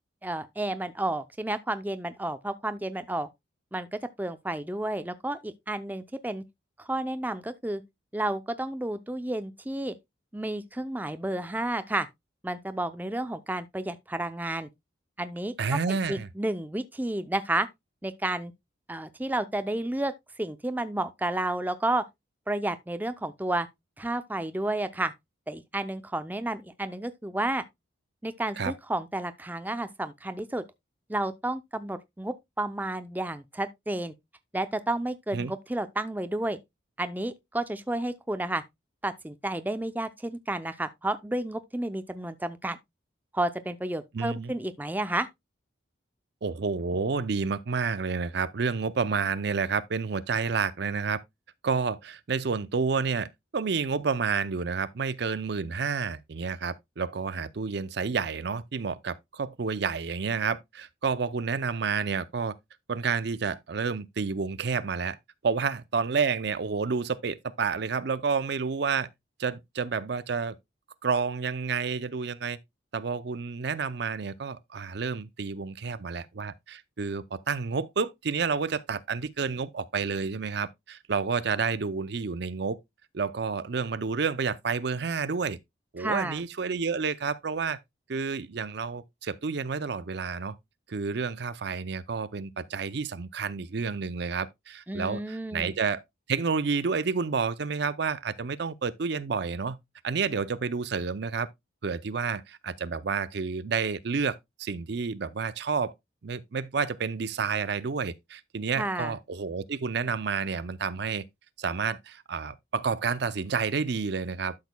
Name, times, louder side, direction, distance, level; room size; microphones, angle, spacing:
voice 1, 0.2-3.3 3.7-6.4 6.8-7.8 8.1-10.0 10.3-12.1 12.4-14.7 15.2-17.7 18.0-18.5 18.9-20.1 20.4-22.0 22.5-23.7 24.0-25.1 25.5-27.6 28.2-30.6 31.1-34.1 34.5-36.6 37.0-38.6 39.0-42.8 43.3-45.3 86.0-86.4 94.9-95.8 108.8-109.2, right 1 dB, 10° right, 0.5 m, -31 dB
voice 2, 15.6-16.3 28.6-28.7 35.3-35.5 44.1-44.5 46.4-51.2 51.6-62.6 62.9-65.2 65.4-69.1 69.4-70.6 71.0-72.6 72.9-82.8 83.1-85.6 85.9-87.8 88.1-90.5 90.9-96.0 96.3-99.8 100.0-101.5 101.8-105.9 106.2-111.2 111.6-114.6, right 5 dB, 55° right, 0.5 m, -30 dB
12.0 x 6.5 x 2.2 m
head